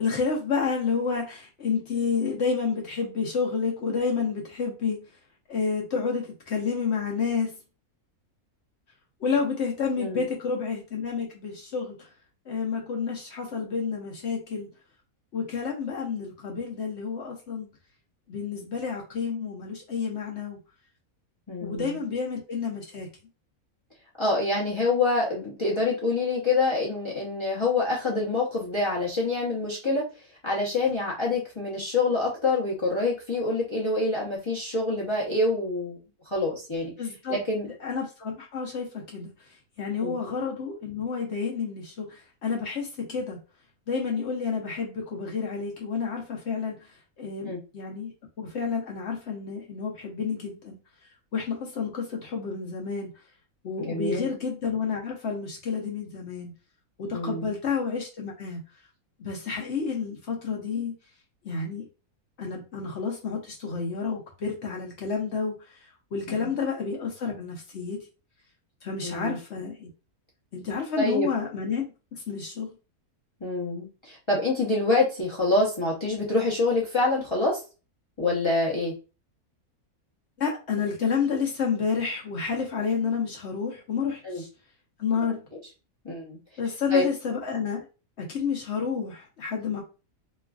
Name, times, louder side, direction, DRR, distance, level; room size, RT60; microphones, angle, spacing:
voice 1, 0.0-5.0 5.5-7.5 9.2-12.1 12.5-14.7 15.3-17.7 18.3-20.6 21.6-23.1 37.0-37.4 37.8-39.3 39.8-43.4 43.9-46.8 47.2-48.1 48.4-50.8 51.3-53.1 53.6-56.5 57.0-58.6 59.2-60.9 61.4-61.9 62.4-65.5 66.1-68.0 68.8-69.9 70.5-72.7 80.4-84.5 85.0-85.4 86.6-87.8 88.2-89.8, left 5 dB, 60° left, 0 dB, 0.8 m, -30 dB
voice 2, 21.5-22.0 24.2-30.1 30.4-36.0 36.3-36.9 37.3-37.7 40.0-40.2 47.4-47.6 53.8-54.3 57.1-57.5 66.3-66.5 69.0-69.4 71.0-71.3 73.4-77.6 78.2-78.9 84.2-84.4 86.0-86.4 86.9-87.1, left 2 dB, 30° left, -3 dB, 0.6 m, -26 dB
3.1 x 2.3 x 2.4 m, 0.32 s
omnidirectional pair, 1.6 m